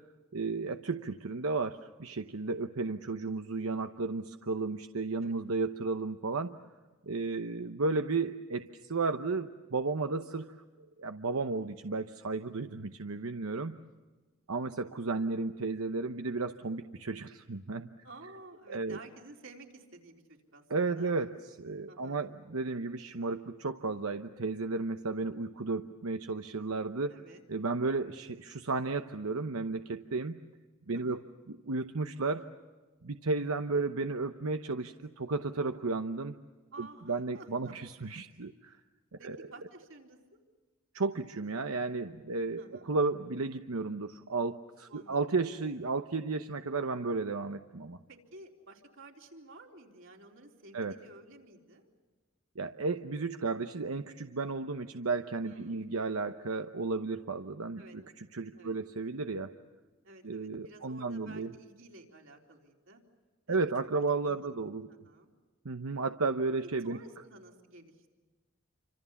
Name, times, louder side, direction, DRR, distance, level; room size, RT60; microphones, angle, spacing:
voice 1, 0.3-6.5 7.1-10.5 11.0-13.8 14.5-17.9 18.7-19.0 20.7-27.1 27.5-30.4 30.9-31.2 31.5-32.4 33.0-36.4 36.8-38.8 39.2-39.4 40.9-48.0 50.7-50.9 52.6-59.6 60.2-61.5 63.5-64.9 65.6-67.0, right 3 dB, 90° right, 7 dB, 0.9 m, -33 dB
voice 2, 18.0-20.6 21.0-21.1 21.9-22.4 27.1-27.4 30.9-31.2 36.7-37.7 39.2-40.2 42.6-42.9 44.9-45.2 48.1-51.9 55.5-55.9 57.8-58.0 58.5-58.8 60.0-63.0 63.5-63.6 64.2-65.3 66.8-68.1, right 2 dB, 65° right, 1 dB, 3.9 m, -53 dB
29.0 x 26.0 x 7.1 m, 1.3 s
head